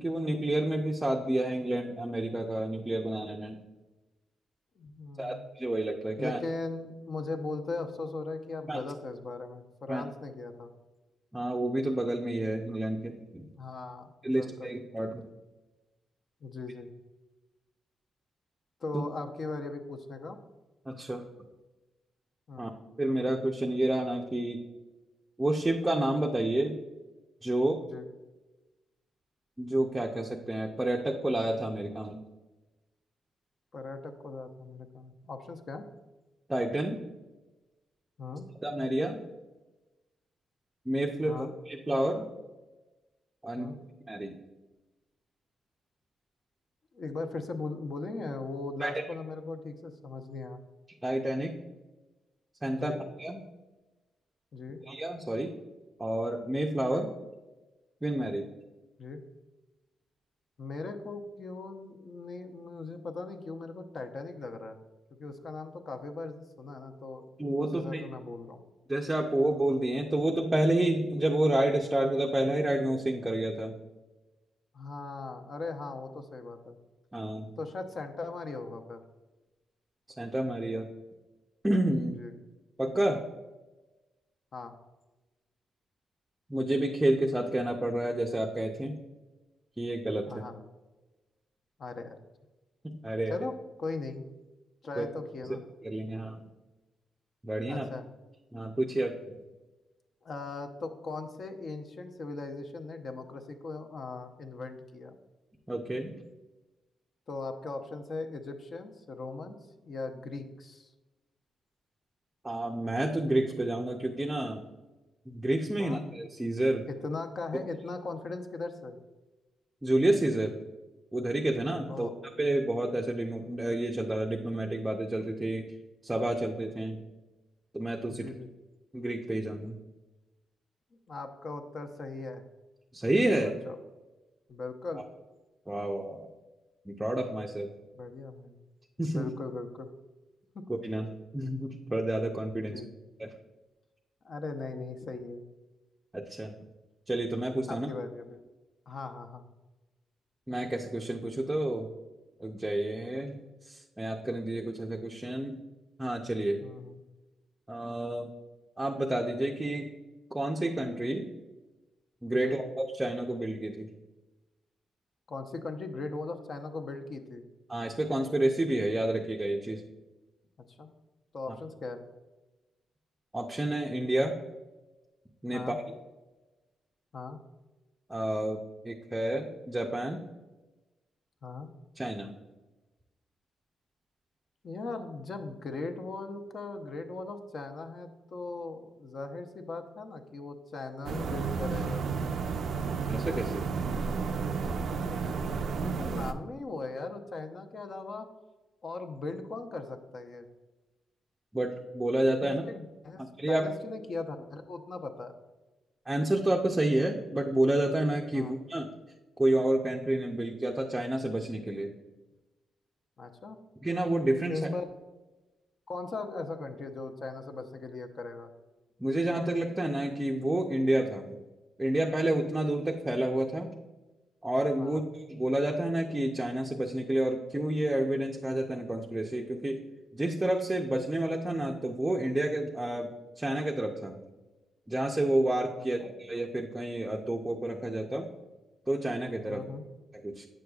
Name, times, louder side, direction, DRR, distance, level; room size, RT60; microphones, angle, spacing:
voice 1, 0.0-3.6 5.2-6.4 8.7-8.8 9.9-10.0 11.3-13.5 14.2-15.2 18.9-19.0 20.9-21.2 22.6-22.7 23.0-24.6 25.4-26.8 27.4-27.8 29.6-32.2 36.5-37.0 38.6-39.2 40.9-42.3 43.4-43.7 44.1-44.4 48.8-48.9 51.0-51.6 52.6-52.9 53.2-53.4 54.9-55.5 56.0-57.1 58.0-58.5 67.4-68.0 68.9-73.8 77.1-77.5 80.2-80.9 81.6-82.2 82.8-83.3 86.5-89.0 89.8-90.4 92.8-93.4 95.0-95.1 95.4-95.6 95.8-96.4 97.4-97.9 98.5-99.4 105.7-106.2 112.4-114.7 115.3-116.9 119.8-120.6 121.1-122.1 122.4-125.7 126.0-127.0 127.7-128.3 128.9-129.8 132.9-133.5 134.9-135.0 135.7-136.3 136.9-137.7 139.0-139.3 140.7-142.8 143.2-143.3 146.1-146.6 147.1-147.9 150.5-151.9 152.4-155.6 156.0-156.6 157.7-158.3 158.8-159.9 160.3-161.3 162.2-163.9 167.7-169.8 173.3-174.4 175.4-175.8 178.1-180.2 182.0-182.4 193.1-193.7 201.5-202.6 203.2-203.6 206.1-208.9 209.4-212.0 213.8-214.7 219.0-221.4 221.8-223.7 224.4-229.8 230.1-234.2 234.9-238.3 238.9-239.7 240.2-240.5, right 1 dB, 10° right, 0 dB, 0.5 m, -30 dB
voice 2, 4.8-5.5 6.2-10.7 13.5-14.7 16.4-16.9 18.8-20.4 22.5-22.6 27.9-28.1 33.7-35.8 38.2-38.5 41.2-41.5 43.6-43.9 46.9-50.6 52.7-53.0 54.5-54.8 56.9-57.1 59.0-59.2 60.6-64.8 65.1-67.3 67.6-68.6 74.7-76.8 77.6-79.0 82.1-82.3 84.5-84.7 90.2-90.6 91.8-92.2 93.3-93.5 93.8-94.3 94.8-95.6 97.7-98.1 100.2-105.1 107.3-110.9 115.7-116.1 116.9-119.0 121.9-122.1 128.1-128.5 131.1-132.4 133.6-133.8 134.5-135.0 137.9-138.6 139.0-139.9 140.5-140.7 142.6-142.9 144.2-145.4 147.7-148.4 148.9-149.4 156.6-157.0 162.3-162.6 165.3-167.4 170.8-170.9 171.3-172.0 175.5-175.8 177.1-177.4 181.4-181.7 184.6-192.1 195.8-198.3 198.8-200.5 202.7-203.2 203.5-205.3 208.3-208.5 213.2-213.6 214.5-214.9 215.9-218.5 224.8-225.0 235.8-236.1 239.5-239.8, left 3 dB, 50° left, 6 dB, 0.6 m, -39 dB
sound 1, 191.0-196.3, right 5 dB, 65° right, 0.4 m, -32 dB
8.7 x 6.4 x 2.3 m, 1.1 s
cardioid pair, 120°, 0 cm